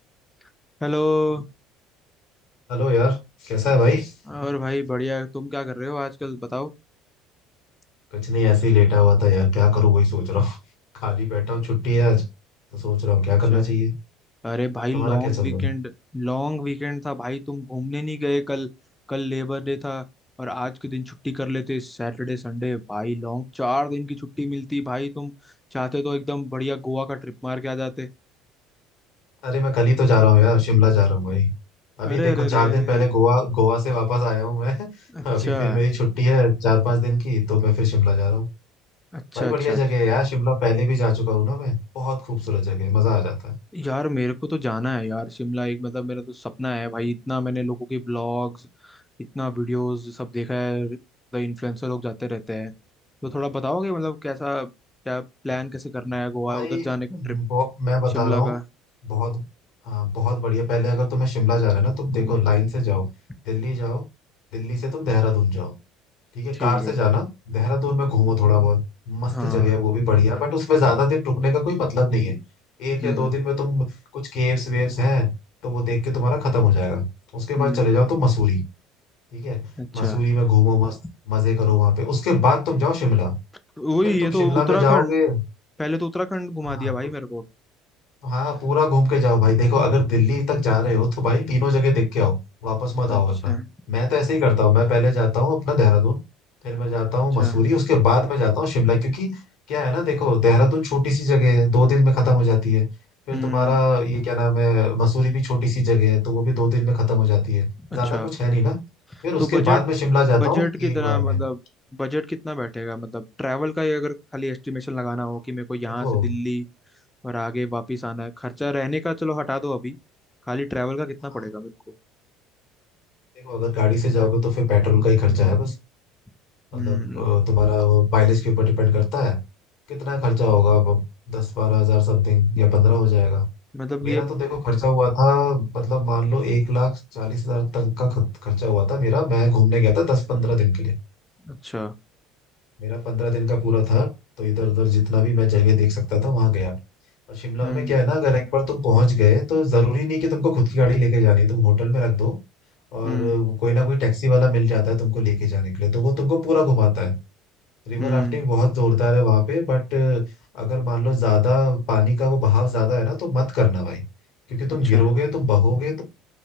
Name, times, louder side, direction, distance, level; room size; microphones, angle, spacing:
voice 1, 0.8-1.5 4.3-6.7 13.5-13.7 14.4-18.7 19.1-20.0 20.4-28.1 32.0-33.1 35.1-35.8 39.1-39.8 43.7-49.0 49.3-51.0 51.3-52.7 53.2-54.7 55.1-57.4 58.1-58.6 66.5-66.9 69.3-69.7 73.0-73.3 77.6-77.8 79.8-80.2 83.8-85.1 85.8-87.4 93.1-93.7 97.4-97.6 103.3-103.8 107.9-108.3 109.4-109.8 110.3-111.6 112.0-116.7 117.2-120.0 120.5-121.7 126.7-127.3 133.7-134.3 141.4-141.9 147.6-148.0 153.0-153.3 158.0-158.4 164.8-165.1, left 1 dB, 10° left, 0.3 m, -27 dB
voice 2, 2.7-4.1 8.1-10.6 10.9-12.2 12.7-13.9 14.9-15.7 29.4-31.5 32.0-34.9 35.2-38.5 39.3-43.6 56.5-56.8 57.2-58.5 59.0-59.4 59.8-63.1 63.5-64.1 64.5-65.7 66.3-72.4 72.8-73.9 74.1-75.3 75.6-77.0 77.3-78.6 79.3-79.6 79.9-81.0 81.3-83.3 84.0-85.4 86.7-86.9 88.2-93.6 93.9-96.2 96.6-99.4 99.7-102.9 103.3-108.8 109.2-111.4 116.0-116.3 123.4-125.7 126.7-129.4 129.9-131.0 131.3-133.5 134.0-141.0 142.8-144.1 144.4-146.8 147.3-152.4 152.9-157.1 157.9-160.2 160.5-164.0 164.5-166.0, left 4 dB, 55° left, 0.8 m, -20 dB
2.6 x 2.1 x 2.6 m
figure-of-eight pair, 60°, 0 cm